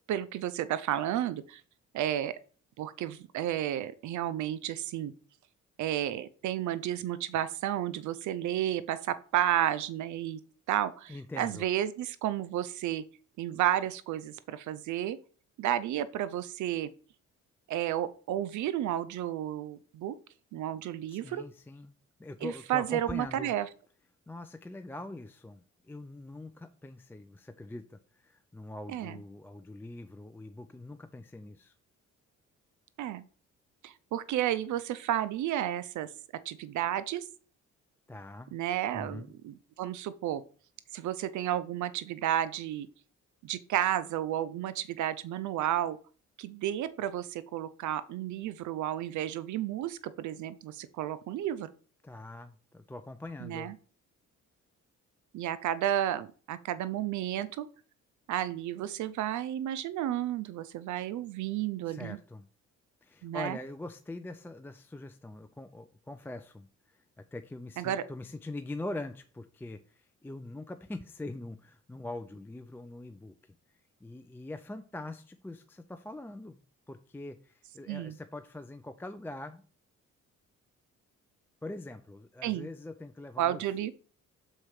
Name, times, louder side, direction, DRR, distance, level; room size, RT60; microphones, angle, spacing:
voice 1, 0.1-1.6 1.9-2.4 2.8-5.1 5.8-10.4 10.7-13.0 13.4-15.2 15.6-16.9 17.7-20.2 20.5-21.4 22.4-23.7 28.9-29.2 33.0-33.2 33.8-36.1 36.5-37.2 38.5-40.4 40.9-42.9 43.4-46.0 46.4-51.7 53.4-53.7 55.3-57.7 58.3-62.2 63.2-63.6 67.8-68.0 77.9-78.1 82.4-82.7 83.4-83.9, right 12 dB, 75° right, 15 dB, 0.5 m, -32 dB
voice 2, 11.1-11.7 21.1-21.9 22.2-23.5 24.3-31.7 38.1-38.5 38.9-39.3 52.0-53.7 61.9-62.5 63.0-73.3 74.0-76.6 76.9-79.6 81.6-83.6, left 2 dB, 5° left, 8 dB, 0.4 m, -43 dB
6.5 x 4.2 x 4.7 m, 0.41 s
cardioid pair, 90°, 30 cm